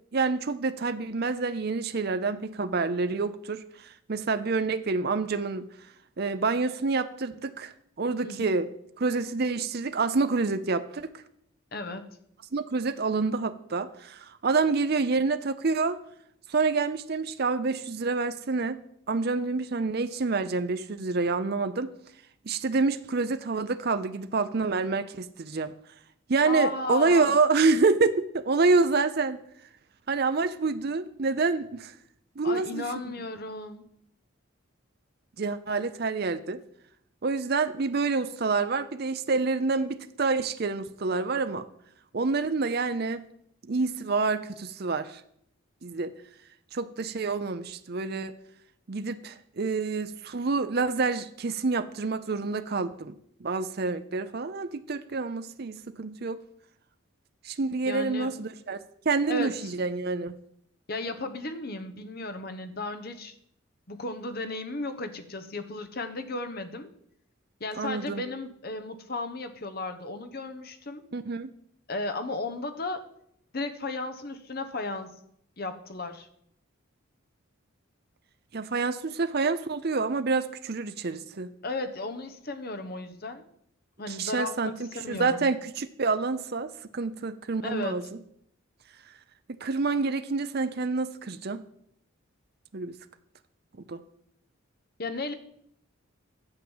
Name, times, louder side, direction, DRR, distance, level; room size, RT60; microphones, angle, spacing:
voice 1, 0.1-5.6 6.2-8.7 9.0-11.1 12.5-16.0 16.5-18.8 19.1-21.9 22.5-25.7 26.3-29.4 30.1-31.9 32.4-32.9 35.4-36.6 37.2-41.7 42.1-43.2 43.6-45.2 45.8-46.1 46.7-48.3 48.9-56.4 57.4-58.8 59.0-60.4 67.8-68.2 71.1-71.5 78.5-81.5 84.1-88.0 89.5-91.6 92.7-92.9 93.9-94.0, right 4 dB, 50° right, 9 dB, 0.6 m, -27 dB
voice 2, 11.7-12.1 26.4-27.4 32.4-33.9 57.8-58.3 59.3-59.7 60.9-63.4 63.9-66.9 67.6-71.0 71.9-73.1 73.5-75.2 75.6-76.3 81.6-83.4 84.0-85.5 87.6-88.1 95.0-95.3, left 2 dB, 50° left, 9 dB, 1.0 m, -35 dB
10.5 x 7.5 x 7.2 m, 0.70 s
head